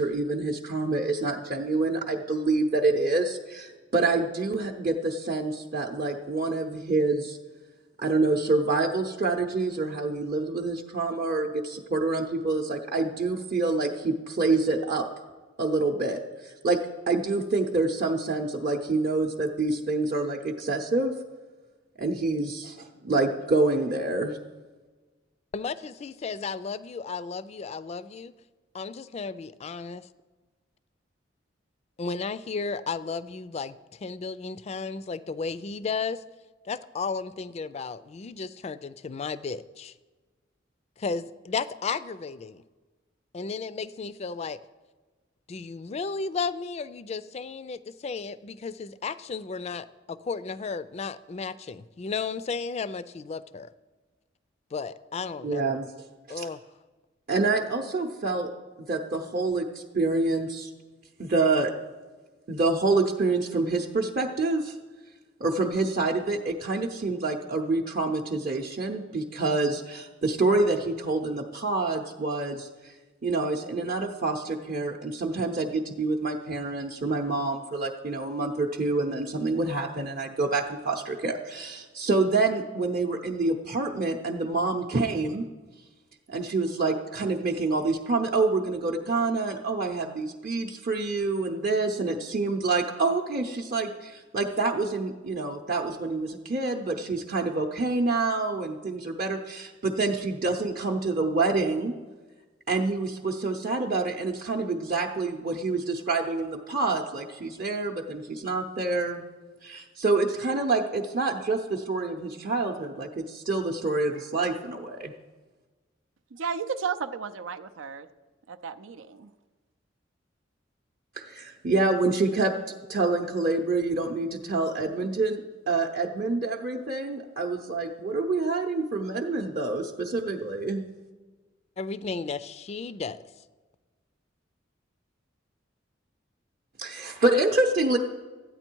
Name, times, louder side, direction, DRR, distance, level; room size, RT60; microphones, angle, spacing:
voice 1, 0.0-7.4 8.0-15.0 15.6-16.8 17.1-21.2 22.0-24.4 55.4-55.9 56.3-56.5 57.3-58.5 58.8-60.7 61.2-61.7 62.5-64.8 65.4-72.9 73.2-85.4 86.3-101.9 102.7-109.2 109.6-115.1 121.2-122.5 122.9-130.8 136.8-138.0, right 3 dB, 45° right, 0 dB, 0.7 m, -27 dB
voice 2, 25.5-28.3 28.7-30.1 32.0-36.2 36.7-39.9 41.0-42.6 43.3-44.6 45.5-53.7 54.7-55.8 56.3-56.6 131.8-133.2, left 4 dB, 35° left, 16 dB, 0.3 m, -34 dB
voice 3, 116.3-118.1 118.5-119.3, right 6 dB, 90° right, 8 dB, 0.5 m, -33 dB
13.5 x 9.2 x 4.5 m, 1.3 s
head